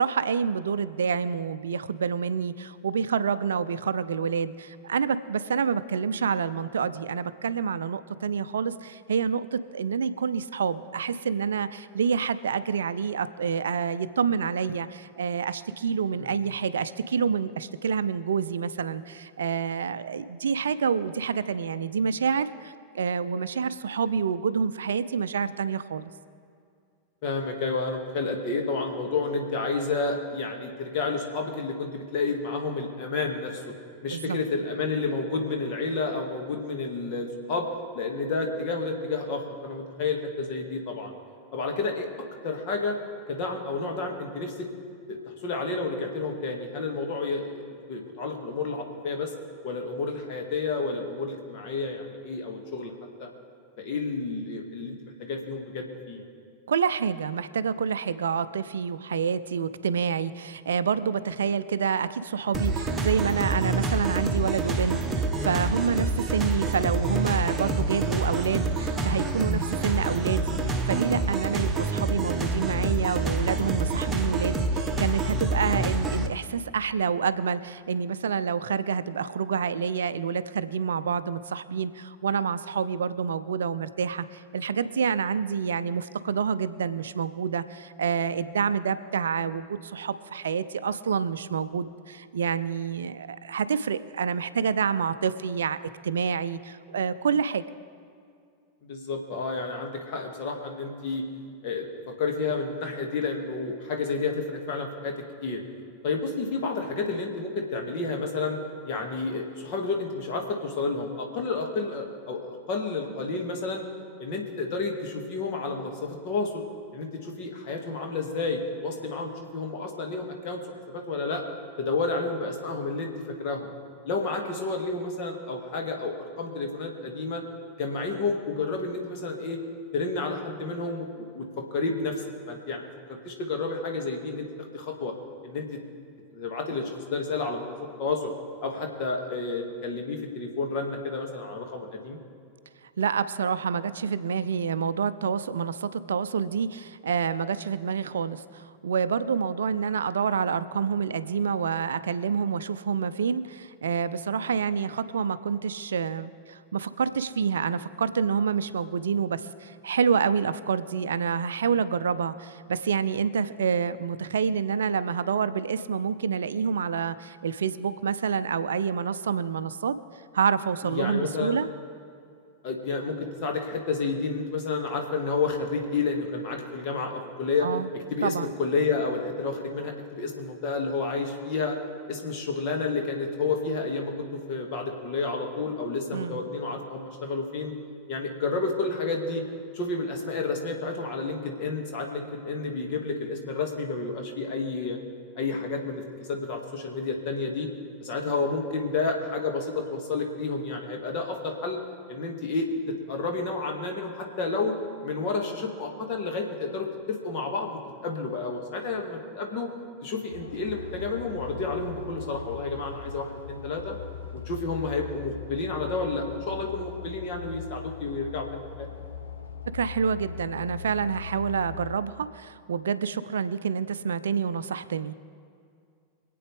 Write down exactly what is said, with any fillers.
بصراحة قايم بدور الداعم وبياخد باله منّي وبيخرّجنا وبيخرّج الولاد، أنا بك بس أنا ما باتكلّمش على المنطقة دي، أنا باتكلّم على نقطة تانية خالص، هي نقطة إن أنا يكون لي صحاب، أحس إن أنا ليّا حد أجري عليه أط آآ يتطمّن عليّا، آآ أشتكي له من أي حاجة، أشتكي له من أشتكي لها من جوزي مثلًا، آآ دي حاجة ودي حاجة تانية، يعني دي مشاعر آآ ومشاعر صحابي ووجودهم في حياتي مشاعر تانية خالص. فاهمِك أيوه، أنا متخيّل قد إيه طبعًا الموضوع إن أنتِ عايزة يعني ترجعي لصحابِك اللي كنتِ بتلاقي معاهم الأمان نفسه، مش فكرة بالضبط. الأمان اللي موجود من العيلة أو موجود من ال الصحاب، لإن ده اتجاه وده اتجاه آخر، فأنا متخيّل حتّة زي دي طبعًا. طَب على كده إيه أكتر حاجة كدعم أو نوع دعم أنتِ نِفسِك ت تحصلي عليه لو رجعتِ لهم تاني؟ هل الموضوع ي ب متعلق بالأمور العاطفية بس والّا الأمور الحياتية والّا الأمور الاجتماعية يعني إيه أو الشغل حتّى؟ فإيه ال اللي أنتِ محتاجاه فيهم بجد فيه؟ كل حاجة، محتاجة كل حاجة، عاطفي وحياتي واجتماعي، آآ برضه باتخيّل كده أكيد صحابي زي ما أنا أنا مثلًا عندي ولد وبنت، فهُم نفس سِنّي، فلو هُم برضه جابوا أولاد فهيكونوا نفس سِن أولادي، فليه لأ إن أنا يبقوا صحابي موجودين معايا وولادهم مصاحبين ولادي، كانت هتبقى ال الإحساس أحلى وأجمل، إني مثلًا لو خارجة هتبقى خروجة عائلية، الولاد خارجين مع بعض متصاحبين، وأنا مع صحابي برضه موجودة ومرتاحة. الحاجات دي أنا عندي يعني مفتقداها جدًا مش موجودة، آآ الدعم ده بتاع وجود صحاب في حياتي أصلًا مش موجود، يعني هتفرق، أنا محتاجة دعم عاطفي، ع اجتماعي، آآ كل حاجة. بالضبط آه، يعني عندِك حق بصراحة إن أنتِ آآ تفكّري فيها من الناحية دي، لإنه حاجة زي دي هتفرق فعلًا في حياتِك كتير. طيب بُصّي، في بعض الحاجات اللي أنتِ ممكن تعمليها مثلًا، يعني آآ صحابِك دول أنتِ مش عارفة توصلي لهم، أقل الأقل أو أقل القليل مثلًا إن أنتِ تقدري تشوفيهم على منصات التواصل، إن أنتِ تشوفي حياتهم عاملة إزاي، تتواصلي معاهم تشوفي هم أصلًا ليهم accounts وحسابات والّا لأ، تدوّري عليهم بأسمائهم اللي أنتِ فاكراهم. لو معاكِ صور ليهم مثلًا أو حاجة أو أرقام تليفونات قديمة جمّعيهم وجرّبي إن أنتِ مثلًا إيه، ترنّي على حد منهم و وتفكّريه بنَفْسِك، فأنتِ يعني ما فكّرتيش تجرّبي حاجة زي دي، إن أنتِ تاخدي خطوة إن أنتِ ت تبعتي للشخص ده رسالة على منصات التواصل أو حتى آآ تكلّميه في التليفون رنّة كده مثلًا على رقمه القديم؟ لأ، بصراحة ما جاتش في دماغي موضوع التواصل منصات التواصل دي آآ ما جاتش في دماغي خالص، وبرضه موضوع إن أنا أدوّر على أرقامهم القديمة وأكلمهم وأشوف هُم فين، آآ بصراحة يعني خطوة ما كنتش آه، ما فكّرتش فيها، أنا فكّرت إن هُم مش موجودين وبس، حلوة أوي الأفكار دي، أنا هاحاول أجرّبها، بس يعني أنت ف آآ متخيّل إن أنا لمّا هادوّر بالاسم ممكن ألاقيهم على الفيسبوك مثلًا أو أي منصة من المنصات، هاعرف أوصل يعني لهم مثلًا بسهولة؟ آه، يعني ممكن تساعدِك حتّة زي دي، إن أنتِ مثلًا عارفة إن هو خرّيج إيه لإنه كان معاكِ في الجامعة أو في الكلية، آه، اكتبي اسم طبعًا. الكلية أو الحتّة اللي هو خريج منها، اكتبي اسم المنطقة اللي هو عايش فيها، اسم الشغلانة اللي كانت هو فيها أيام ما كنتم في بعد الكلية على طول أو لسه إمم. متواجدين وعارفة هم اشتغلوا فين، يعني جرّبي في كل الحاجات دي، شوفي بالأسماء الرسمية بتاعتهم على LinkedIn، ساعات LinkedIn بيجيب لِك الاسم الرسمي ما بيبقاش فيه أي أي حاجات من الافتكاسات بتاعة السوشيال ميديا التانية دي، فساعتها هو ممكن ده حاجة بسيطة توصّلِك ليهم يعني، هيبقى ده أفضل حل إن أنتِ إيه، تتقرّبي نوعًا ما منهم حتى لو من ورا الشاشات مؤقتًا لغاية ما تقدروا تتفقوا مع بعض وتتقابلوا بقى، وساعتها لمّا تتقابلوا تشوفي أنتِ إيه اللي محتاجاه منهم واعرضيه عليهم بكل صراحة، والله يا جماعة أنا عايزة واحد، اتنين، تلاتة وتشوفي هم هيبقوا مُقبلين على ده والّا لأ، وإن شاء الله يكونوا مُقبلين يعني ويساعدوكِ ويرجعوا تاني في حياتِك. فكرة حلوة جدًا، أنا فعلًا هاحاول أجرّبها، وبجد شكرًا ليك إن أنت سمعتني ونصحتني.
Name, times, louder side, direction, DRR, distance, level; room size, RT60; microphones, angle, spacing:
voice 1, 0.0-26.1 34.1-34.4 56.7-95.8 96.0-97.6 143.0-169.9 170.3-171.7 177.6-177.9 178.2-178.5 186.1-186.4 219.7-225.1, right 6 dB, 65° right, 14 dB, 0.4 m, -27 dB
voice 2, 27.2-33.6 34.0-37.7 37.9-41.1 41.5-42.1 42.4-43.0 43.3-44.7 45.1-49.3 49.6-52.9 53.2-53.3 53.8-56.2 98.8-101.2 101.6-105.6 106.0-108.6 108.8-113.8 114.2-116.6 116.9-121.4 121.8-123.7 124.0-127.4 127.8-129.6 129.9-135.1 135.4-135.8 136.3-138.3 138.6-142.2 170.8-171.6 172.6-177.7 177.9-181.8 182.1-187.7 188.1-189.4 189.7-195.0 195.4-197.7 198.0-201.8 202.1-204.8 205.0-209.7 210.0-214.0 214.3-218.9, left 3 dB, 45° left, 2 dB, 2.0 m, -30 dB
sound 1, 62.5-76.3, right 2 dB, 15° right, 1.1 m, -27 dB
sound 2, 210.3-221.9, left 6 dB, 70° left, 1.1 m, -40 dB
25.0 x 8.5 x 3.5 m, 2.3 s
figure-of-eight pair, 90°, 0 cm